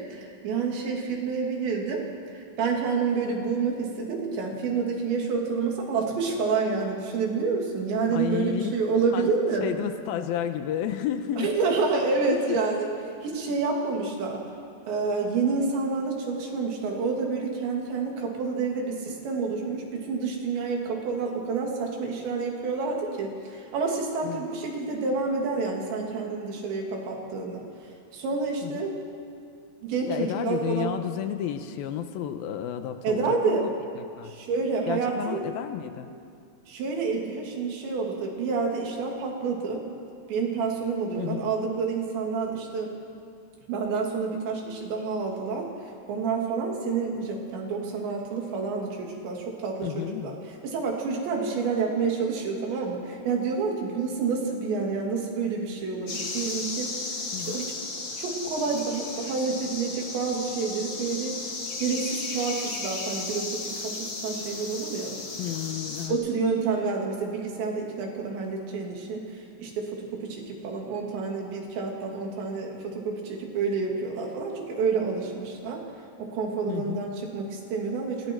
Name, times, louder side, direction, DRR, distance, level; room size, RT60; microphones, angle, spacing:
voice 1, 0.0-2.1 2.3-9.7 11.4-12.9 13.2-14.4 14.9-27.6 28.1-29.0 29.8-30.9 33.0-33.6 34.2-35.4 36.7-39.8 40.3-42.9 43.7-45.7 46.1-50.4 50.6-56.9 57.5-57.7 58.2-61.4 61.8-65.2 66.1-69.2 69.6-75.8 76.2-78.3, right 4 dB, 75° right, 0 dB, 4.9 m, -28 dB
voice 2, 8.1-8.7 9.1-9.3 9.6-11.6 12.3-12.6 24.2-24.5 28.6-28.8 30.1-33.7 34.0-34.3 34.9-36.1 41.2-41.5 49.8-50.5 57.3-57.6 65.4-66.2 76.7-77.1, left 11 dB, 80° left, 8 dB, 2.2 m, -32 dB
sound 1, 56.1-66.1, left 3 dB, 35° left, 2.4 m, -35 dB
28.0 x 27.0 x 4.7 m, 2.4 s
omnidirectional pair, 5.2 m